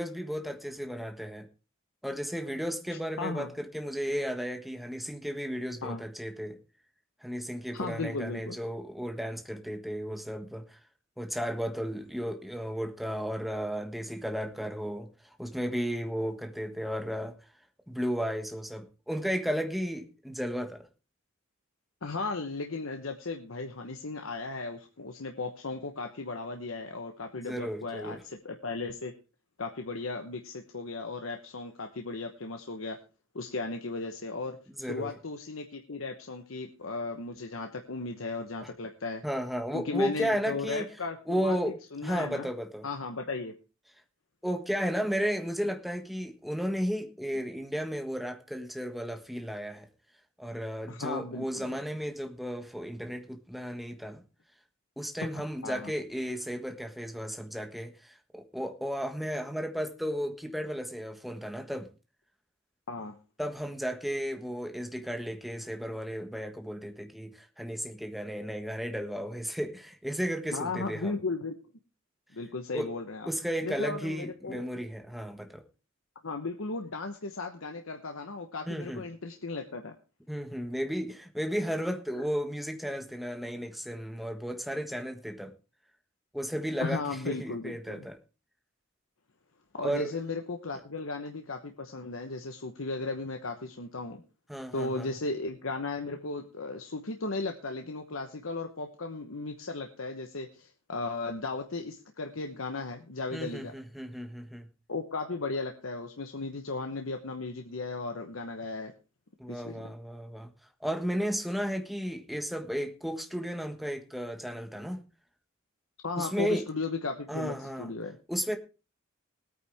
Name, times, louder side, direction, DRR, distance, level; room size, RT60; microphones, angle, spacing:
voice 1, 0.0-1.5 2.0-6.6 7.2-10.8 11.2-15.1 15.4-17.3 17.9-20.9 27.3-28.2 34.7-35.1 39.2-40.9 41.3-41.7 42.0-42.8 44.4-49.9 50.4-54.2 55.0-61.9 63.4-71.2 72.7-72.9 73.3-75.6 78.7-79.0 80.3-85.5 86.3-88.2 89.8-90.1 94.5-95.1 103.3-104.7 109.4-110.5 110.8-115.0 116.2-116.6 117.3-117.9 118.3-118.6, equal, ahead, 6 dB, 1.4 m, -34 dB
voice 2, 3.2-3.5 5.8-6.0 7.7-8.6 22.0-29.1 29.6-33.0 33.3-34.6 34.9-39.2 39.7-42.5 42.8-43.5 50.9-51.8 55.6-55.9 62.9-63.1 70.5-71.6 72.3-73.3 73.6-74.6 76.2-79.9 82.1-82.2 86.8-88.1 89.7-94.2 94.7-103.7 104.9-108.9 109.5-109.9 116.0-118.2, left 3 dB, 75° left, 5 dB, 1.1 m, -36 dB
20.0 x 9.2 x 3.5 m, 0.33 s
head